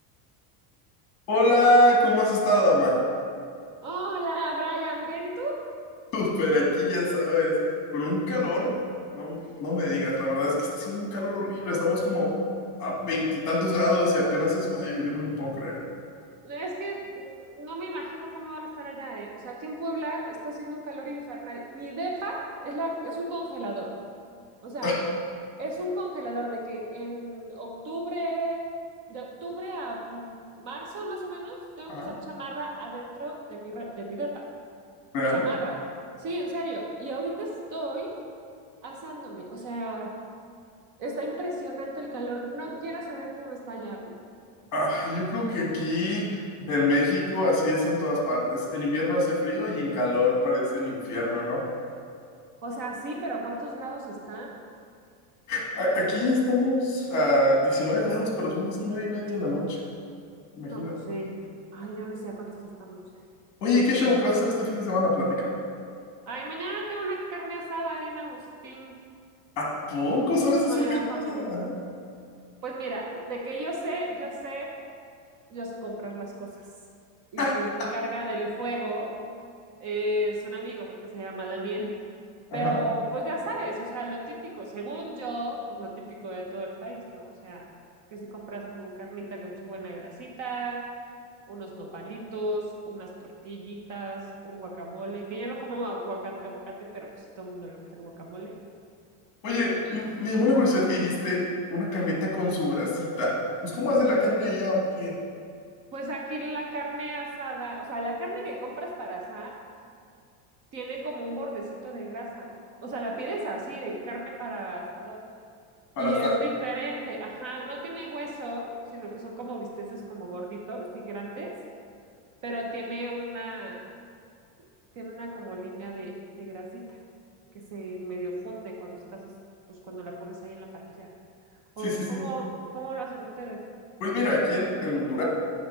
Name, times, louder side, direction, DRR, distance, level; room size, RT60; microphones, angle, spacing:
voice 1, 1.3-3.0 6.1-7.5 7.9-8.7 9.1-12.3 12.8-15.8 24.8-24.9 31.9-32.2 35.1-35.5 44.7-46.4 46.7-51.6 55.5-59.9 60.6-60.9 63.6-65.6 69.6-71.7 77.4-77.5 77.8-77.9 82.5-82.8 99.4-103.3 103.6-105.1 116.0-116.3 131.8-132.3 134.0-135.2, left 1 dB, 35° left, -3 dB, 1.9 m, -25 dB
voice 2, 3.8-5.7 16.4-24.0 24.6-25.0 25.6-28.7 29.1-34.5 35.3-35.9 36.2-38.2 38.8-40.1 41.0-44.1 52.6-54.6 60.7-61.3 61.7-63.2 66.3-69.0 70.7-71.5 72.6-74.8 75.5-76.7 77.3-79.2 79.8-82.0 82.5-87.7 88.1-90.9 91.5-98.6 99.6-100.0 105.9-109.6 110.7-112.5 112.8-115.2 116.0-121.5 122.4-123.8 125.0-127.0 127.5-129.3 129.7-131.1 131.8-133.6, right 1 dB, 40° right, -1 dB, 0.8 m, -34 dB
9.2 x 3.3 x 5.7 m, 2.3 s
cardioid pair, 165°, 47 cm